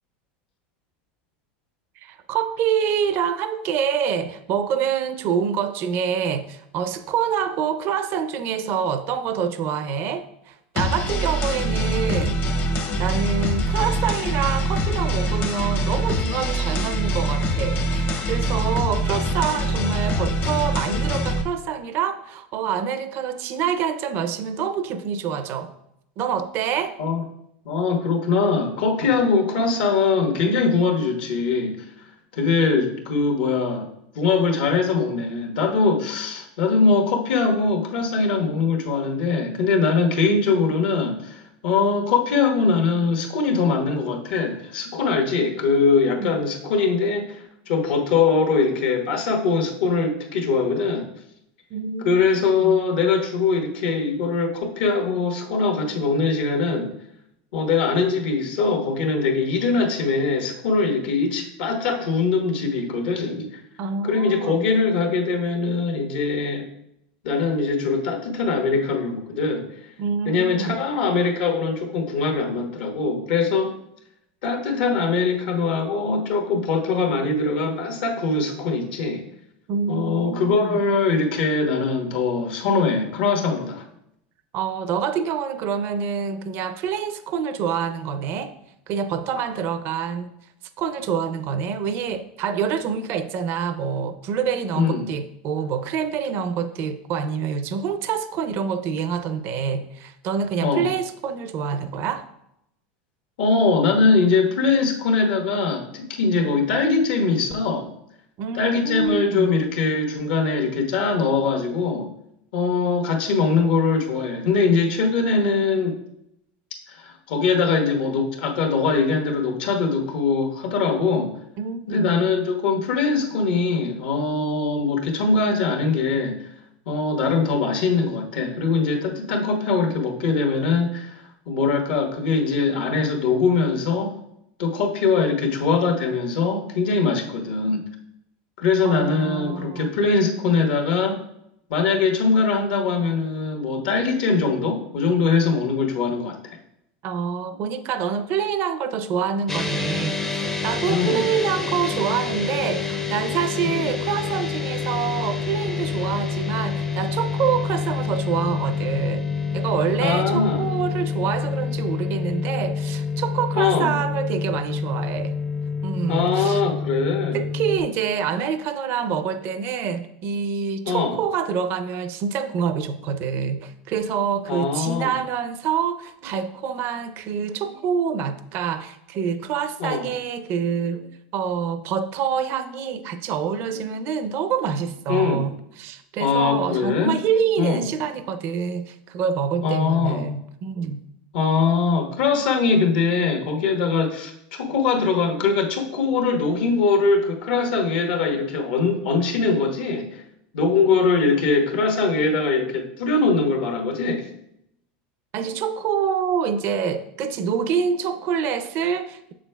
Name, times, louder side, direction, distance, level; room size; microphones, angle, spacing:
voice 1, 2.0-12.4 12.9-25.7 26.2-27.0 46.2-46.3 51.7-52.8 63.8-64.6 70.0-70.8 79.7-80.8 84.5-88.5 88.9-90.3 90.8-102.3 108.4-109.5 121.6-122.2 138.8-139.9 147.0-159.2 159.5-165.3 165.8-166.6 167.3-191.0 205.3-209.3, right 7 dB, 50° right, 0.4 m, -26 dB
sound 1, 10.8-21.4, equal, 40° left, 0.7 m, -24 dB
voice 2, 27.6-32.1 32.3-33.9 34.1-51.1 52.0-56.9 57.5-63.6 64.0-66.6 67.2-69.7 70.2-73.7 74.4-79.2 79.9-83.8 94.7-95.1 100.6-100.8 103.4-107.9 108.5-112.1 112.5-115.9 116.9-121.3 121.9-126.4 126.9-134.1 134.6-137.8 138.6-141.2 141.7-146.6 150.9-151.2 153.6-153.9 160.0-160.6 163.5-163.9 166.1-167.4 170.9-171.2 174.5-175.2 179.8-180.1 185.1-185.4 186.2-187.2 187.6-187.9 189.6-190.3 191.3-200.2 200.5-204.3, left 4 dB, 75° left, 1.2 m, -22 dB
sound 2, 149.5-167.8, left 5 dB, 5° left, 0.4 m, -27 dB
7.3 x 6.1 x 2.2 m
supercardioid pair, 125°, 5 cm